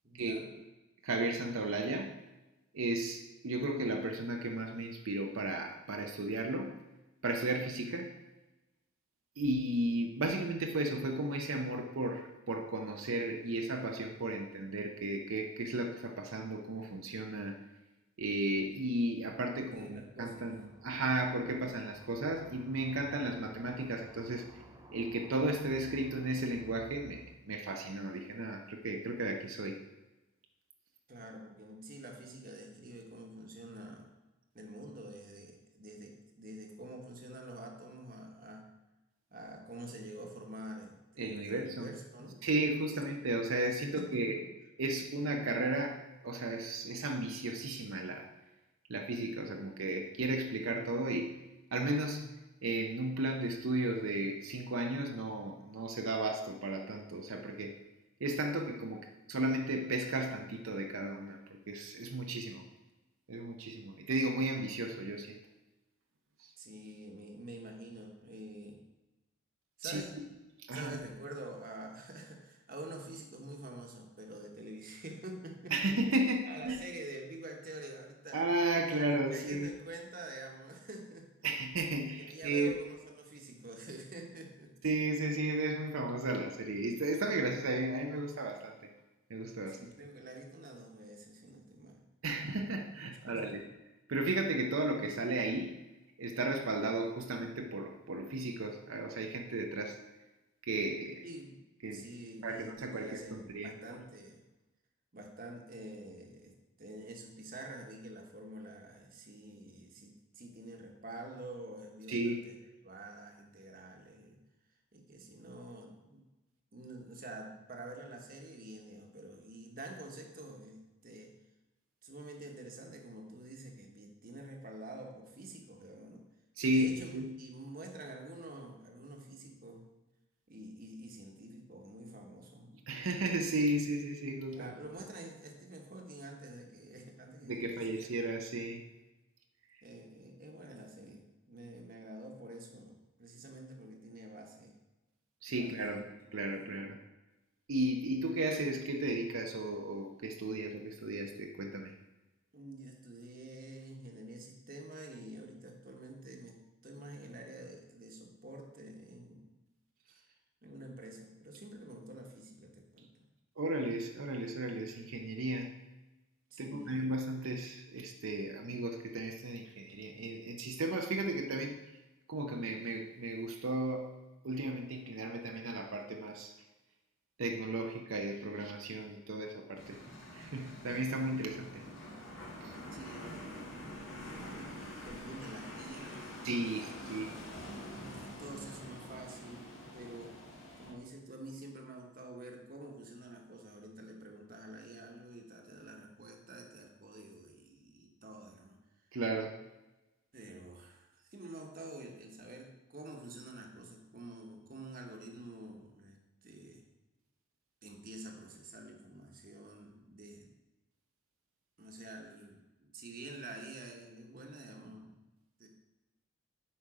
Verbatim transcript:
que Javier Santaolalla es, yo creo que la persona que más me inspiró para, para estudiarlo, para estudiar física. Y básicamente fue eso, fue como ese amor por, por conocer y esa pasión por entender qué, qué, qué es lo que está pasando, cómo funciona. Eh, y aparte como me encantan, ajá, por qué pasan las cosas y me encantan las matemáticas, entonces el que todo esté descrito en ese lenguaje me, me fascinó, dije, nada, creo que, creo que de aquí soy. Claro, porque en sí la física describe cómo funciona el mundo, desde, desde, desde cómo funcionan los átomos a, a- a cómo se llegó a formar El este, el universo. universo, ¿no? Sí, justamente, o sea, siento que es una carrera, o sea, es, es ambiciosísima la, la física, o sea, como que quiere explicar todo y al menos en un plan de estudios de cinco años no, no se da abasto para tanto, o sea, porque es tanto que como que solamente pescas tantito de cada una, porque es, es muchísimo, es muchísimo. Y te digo, muy ambicioso, yo siento. Sí, me, me imagino. Eh, ¿sabes? Sí, ¿Sabes? ajá. Recuerdo a, a unos físicos muy famosos, pero de televisión. A la serie de Big Bang Theory, ahorita Ah, claro, cayendo en sí. cuenta, digamos, de que ya veo cómo Sí, son los físicos. sí, sí, sí, es muy famosa la serie. Está, está muy graciosa, a mí, a mí me gusta bastante. Me gusta Sí, bastante. creo que la he visto unas dos veces, si no estoy mal. Órale. Pero fíjate que todo lo que sale ahí está respaldado justamente por, por físicos. Ah, o sea, hay gente detrás que, Y que sí, para que no vi, sea vi que cualquier hacen tontería. bastante, bastante, eh, este, en sus pizarras vi que la fórmula sí, sí, sí tiene respaldo, vi bastantes Sí, derivadas, integrales, y que si no, no, o sea, para ver la serie bien, digamos, pero, y dan conceptos, este, sumamente interesantes, como tú dices, que ti- tiene respaldado por físicos, digamos, ¿no? Y de hecho, sí, sí. y muestran algunos, algunos físicos y, y- y científicos muy famosos. Sí, sí, sí, sí, justo. Ah, lo muestra a Stephen Hawking antes de que, antes que De que falleciera. falleciera, sí. Eh, es buena la serie. Me, me agradó por eso, precisamente porque tiene base, Sí, base claro, científica. claro, claro. ¿Y, y tú qué haces? ¿Qué te dedicas o, o qué estudias o qué estudiaste? Cuéntame. Yo estudié ingeniería de sistema y ahorita actualmente me estoy más en el área de, de soporte en, en una empresa, pero siempre me gustó la física, te cuento. Órales, órales, órales, ingeniería. Tengo también Sí, bastantes este, amigos que también están en ingeniería. En, en sistemas, fíjate que también como que me, me, me gustó últimamente inclinarme también a la parte más tecnológica y de programación y toda esa parte. También está muy interesante. sí, te pone las pilas. Sí, sí, sí. Y todo se hace más fácil, pero como dices tú, a mí siempre me ha gustado ver cómo funcionan las cosas. Ahorita le preguntas a la I A algo y te da la respuesta, te da el código y, y todo, digamos. Claro. Pero siempre me ha gustado el, el saber cómo funcionan las cosas, cómo, cómo un algoritmo este, empieza a procesar la información de, o sea, el- si bien la I A es, es buena, digamos,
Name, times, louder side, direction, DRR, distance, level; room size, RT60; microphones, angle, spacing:
voice 1, 0.0-0.5 19.6-20.5 31.1-34.1 34.5-38.7 39.3-42.4 42.9-43.0 43.9-44.4 66.6-68.8 69.8-70.1 70.7-75.9 76.4-78.4 78.8-79.0 79.3-81.3 82.1-84.7 89.6-92.0 93.2-93.6 101.2-104.4 105.1-106.5 106.8-112.5 112.8-114.4 114.9-116.2 116.7-121.3 122.0-126.2 126.7-129.8 130.5-132.8 134.5-138.1 139.8-144.7 145.5-146.0 146.4-146.8 152.5-159.5 160.1-160.3 160.6-163.3 166.5-167.1 182.9-183.9 184.2-184.7 185.0-186.4 186.7-186.9 188.1-198.8 200.3-206.8 207.8-210.5 211.8-215.2 215.6-215.7, right 1 dB, 45° right, 2 dB, 1.2 m, -48 dB
voice 2, 1.0-2.2 2.7-6.8 7.2-8.1 9.4-17.6 18.2-24.5 24.9-29.8 41.2-41.9 42.4-44.4 44.8-46.0 46.2-48.3 48.9-51.4 51.7-52.3 52.6-57.7 58.2-62.6 63.3-65.4 69.8-70.0 70.7-71.0 75.7-76.8 78.3-79.7 81.4-82.7 84.8-88.8 89.3-89.8 92.2-93.6 94.1-95.8 96.2-100.0 100.6-101.2 101.8-102.0 102.4-103.7 112.1-112.4 126.6-127.4 132.9-134.7 137.4-138.8 145.4-146.0 146.3-147.0 147.7-151.9 163.6-165.7 166.6-171.8 172.3-174.1 174.4-176.5 177.4-180.0 180.3-181.8 182.6-182.8 186.4-187.3 199.1-199.5, right 2 dB, 85° right, 3 dB, 0.7 m, -34 dB
sound 1, 20.3-27.4, right 1 dB, 20° right, 0.5 m, -55 dB
sound 2, 179.8-190.9, equal, 70° left, 1.8 m, -46 dB
8.7 x 5.2 x 4.8 m, 1.0 s
head